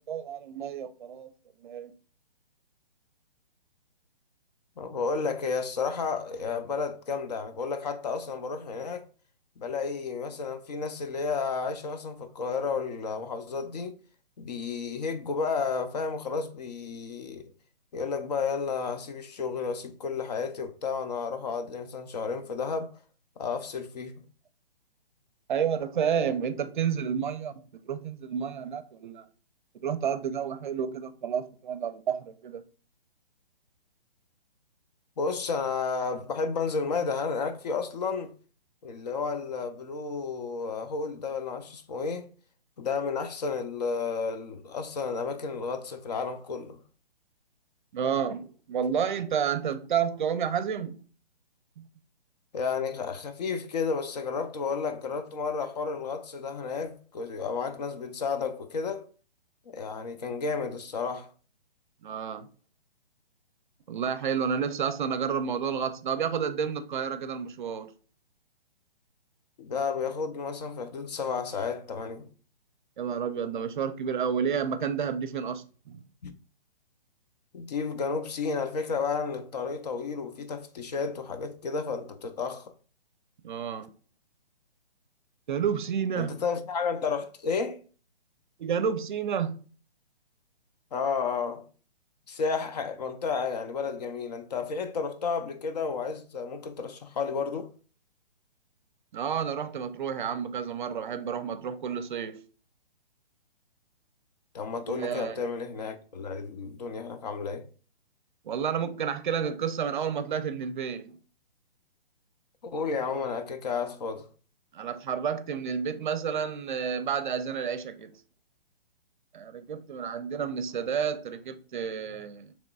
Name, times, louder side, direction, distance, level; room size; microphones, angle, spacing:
voice 1, 0.1-1.3 1.6-1.9 25.5-29.3 29.8-32.6 47.9-51.0 51.8-51.9 62.0-62.5 63.9-67.9 73.0-76.0 83.4-83.9 85.5-86.4 88.6-89.6 99.1-102.4 104.7-105.4 108.5-111.2 114.7-118.1 119.3-122.5, right 7 dB, 55° right, 0.5 m, -30 dB
voice 2, 4.8-9.1 9.6-14.0 14.4-17.5 17.9-23.0 23.4-24.2 35.2-38.4 38.8-42.3 42.8-46.8 52.5-59.1 59.7-61.3 69.6-72.3 76.2-76.3 77.5-82.7 86.2-87.8 90.9-91.7 92.3-97.7 104.5-107.7 112.6-114.3, left 5 dB, 45° left, 0.6 m, -32 dB
7.0 x 3.0 x 2.3 m
hypercardioid pair, 145°, 30 cm